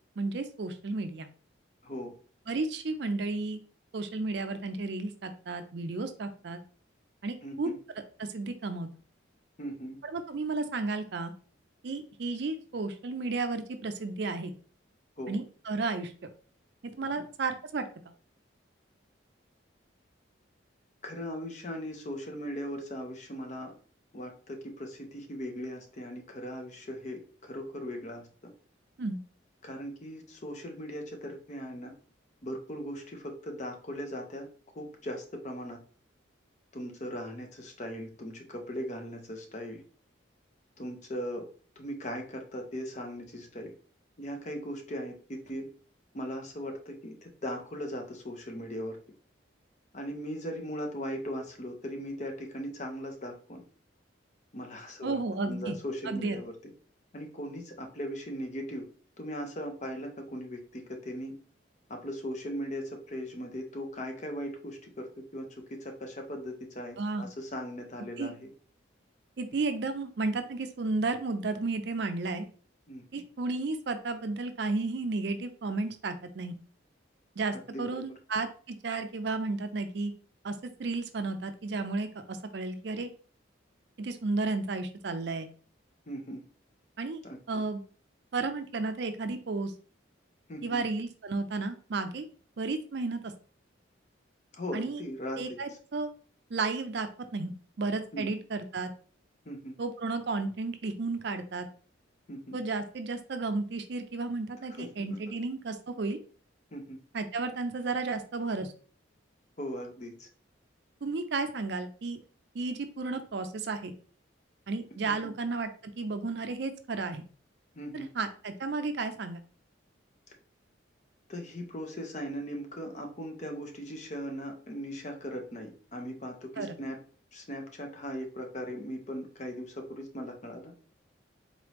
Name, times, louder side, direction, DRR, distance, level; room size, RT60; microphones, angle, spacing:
voice 1, 0.2-1.3 2.5-3.6 3.9-6.6 7.2-7.7 8.2-8.9 10.0-11.3 11.8-14.5 15.3-16.1 16.9-17.9 29.0-29.2 55.0-55.7 56.1-56.4 67.0-67.3 68.2-68.3 69.4-72.5 73.1-76.6 77.4-80.1 80.4-83.1 84.0-85.5 87.0-87.2 87.5-87.8 88.3-89.7 90.6-92.3 92.6-93.2 94.7-95.0 95.4-96.1 96.5-98.9 99.8-101.7 102.5-106.2 107.1-108.7 111.0-112.2 112.5-113.9 114.7-117.2 117.9-119.4 126.6-126.7, right 3 dB, 55° right, 9 dB, 0.4 m, -33 dB
voice 2, 1.8-2.1 7.4-7.8 9.6-10.0 15.2-15.4 17.2-17.3 21.0-23.7 24.1-28.3 29.6-31.9 32.4-34.5 34.7-35.8 36.7-39.8 40.8-41.5 41.8-43.7 44.2-45.7 46.1-49.0 49.9-53.6 54.5-55.2 55.5-56.7 57.1-58.9 59.2-61.3 61.9-68.5 72.9-73.2 77.5-78.0 86.1-86.4 87.2-87.6 90.5-90.8 94.5-95.8 98.1-98.3 99.5-99.7 102.3-102.6 104.7-104.9 106.7-107.0 109.6-110.3 115.0-115.3 117.8-118.1 121.3-127.0 127.3-130.7, equal, 35° left, 4 dB, 0.7 m, -39 dB
4.0 x 3.3 x 3.0 m, 0.42 s
head